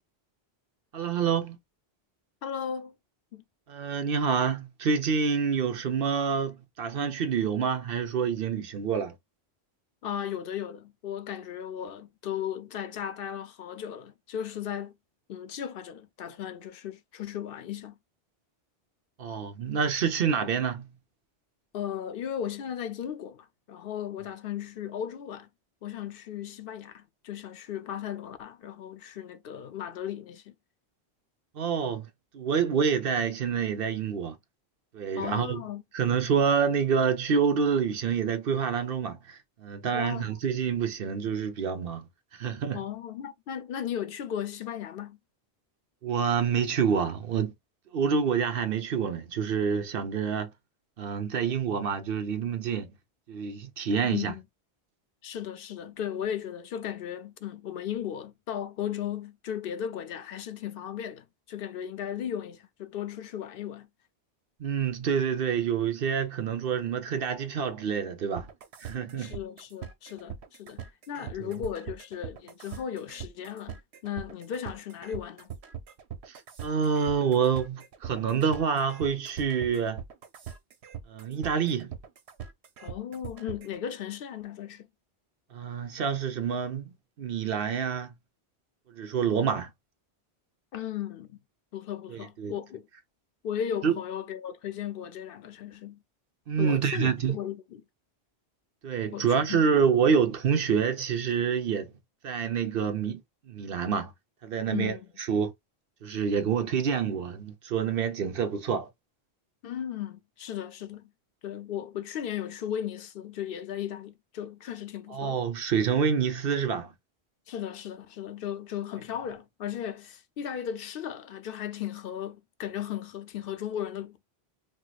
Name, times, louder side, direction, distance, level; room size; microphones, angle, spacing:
voice 1, 0.9-1.6 3.7-9.1 19.2-20.9 31.5-32.1 32.3-34.4 34.9-35.6 35.9-42.8 46.0-47.5 47.9-50.5 51.0-52.9 53.3-54.3 64.6-68.5 68.8-69.4 71.4-71.5 76.3-80.0 81.1-81.9 85.5-86.9 87.2-88.1 89.0-89.7 92.1-92.5 93.8-94.0 96.5-97.4 98.8-102.0 102.2-103.2 103.5-104.1 104.4-104.9 105.3-105.5 106.0-108.9 115.1-116.9, right 6 dB, 65° right, 0.9 m, -27 dB
voice 2, 2.4-2.9 3.3-3.4 10.0-14.9 15.3-18.0 21.7-25.5 25.8-30.5 35.1-35.8 39.9-40.3 42.7-45.2 54.0-54.4 55.2-63.9 69.2-75.5 82.8-84.9 90.7-91.4 91.7-92.9 93.4-96.0 96.6-97.8 99.1-99.6 104.7-105.1 109.6-111.1 111.4-115.4 117.5-124.2, left 9 dB, 65° left, 0.7 m, -36 dB
sound 1, 68.4-83.8, right 8 dB, 90° right, 1.0 m, -41 dB
4.5 x 2.3 x 2.3 m
omnidirectional pair, 1.1 m